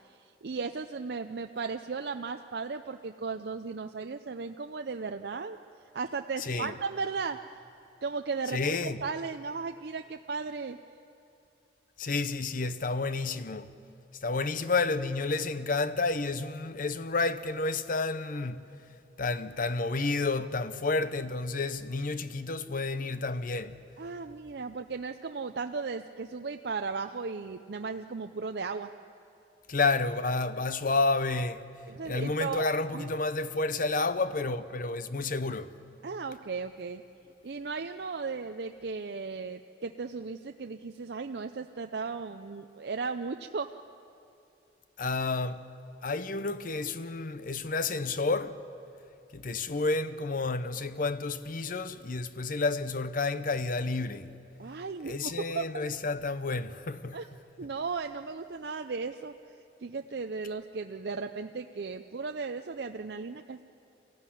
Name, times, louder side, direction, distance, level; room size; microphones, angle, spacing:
voice 1, 0.1-5.6 5.9-7.4 8.0-10.8 24.0-28.9 31.9-32.6 32.9-33.1 36.0-37.0 37.4-43.7 54.6-55.6 57.1-57.2 57.6-63.6, right 4 dB, 65° right, 0.6 m, -36 dB
voice 2, 6.4-6.7 8.5-9.0 12.0-13.7 14.2-18.6 19.2-23.8 29.7-31.6 32.0-35.8 45.0-45.6 46.0-48.6 49.3-54.3 55.0-57.2, left 3 dB, 50° left, 0.8 m, -30 dB
24.0 x 15.5 x 9.9 m
head